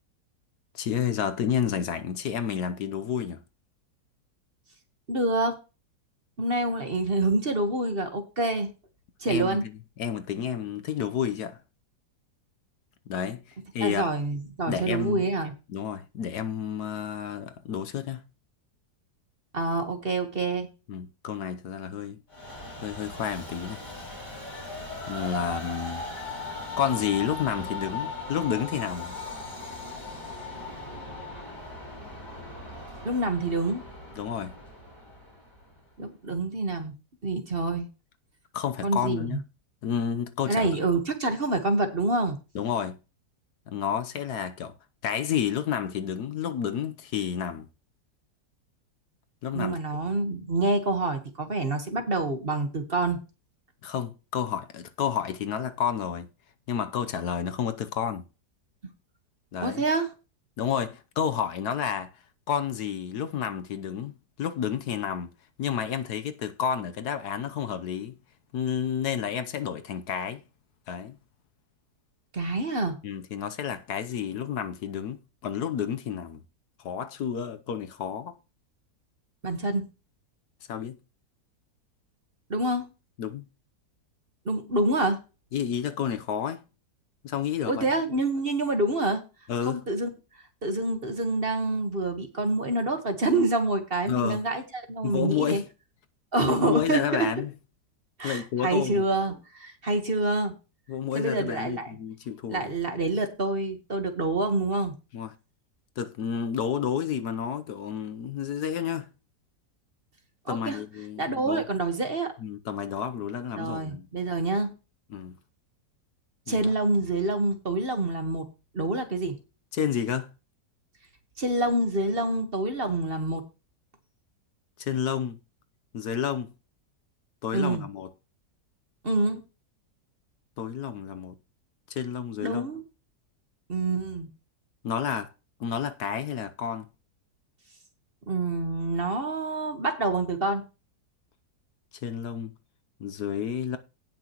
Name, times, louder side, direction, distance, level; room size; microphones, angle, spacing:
voice 1, 0.7-3.4 9.3-9.7 10.0-11.6 13.1-13.4 13.7-14.1 14.7-15.2 15.7-18.2 20.9-22.2 22.8-23.8 25.1-26.0 26.8-29.2 34.1-34.5 38.5-39.4 39.8-40.7 42.5-43.0 43.7-44.7 45.0-47.7 49.4-49.8 53.8-56.3 56.7-58.2 59.5-59.8 60.6-62.1 62.5-65.3 65.6-68.1 68.5-70.4 70.9-71.2 73.0-76.4 76.8-78.4 80.7-81.0 83.2-83.4 85.5-86.6 87.2-87.9 89.5-89.8 94.1-94.4 95.0-95.6 96.4-97.5 98.2-99.0 100.9-102.7 105.1-105.3 106.0-109.1 110.5-111.6 112.4-114.1 115.1-115.4 116.5-116.7 119.7-120.3 124.8-125.4 125.9-126.5 127.4-128.1 130.6-131.4 131.9-132.7 134.8-135.3 135.6-136.9 142.0-142.5 143.0-143.8, left 8 dB, 70° left, 1.3 m, -30 dB
voice 2, 5.1-5.6 6.4-8.7 9.2-9.6 13.8-15.5 19.5-20.7 33.0-33.8 36.0-36.9 37.2-37.9 38.8-39.4 40.5-42.4 49.5-53.2 59.6-60.1 72.3-73.0 79.4-79.8 82.5-82.9 84.4-85.2 87.6-89.2 89.6-90.1 90.6-95.6 96.3-97.3 98.2-100.5 101.1-102.0 102.5-104.9 110.4-110.8 111.2-112.3 113.6-114.7 116.5-118.5 118.7-119.4 121.4-123.4 127.5-127.8 129.0-129.4 132.4-132.8 133.7-134.3 138.3-140.6, right 2 dB, 35° right, 1.4 m, -27 dB
Train, 22.3-35.8, left 3 dB, 25° left, 4.7 m, -38 dB
18.0 x 5.9 x 3.0 m
omnidirectional pair, 1.9 m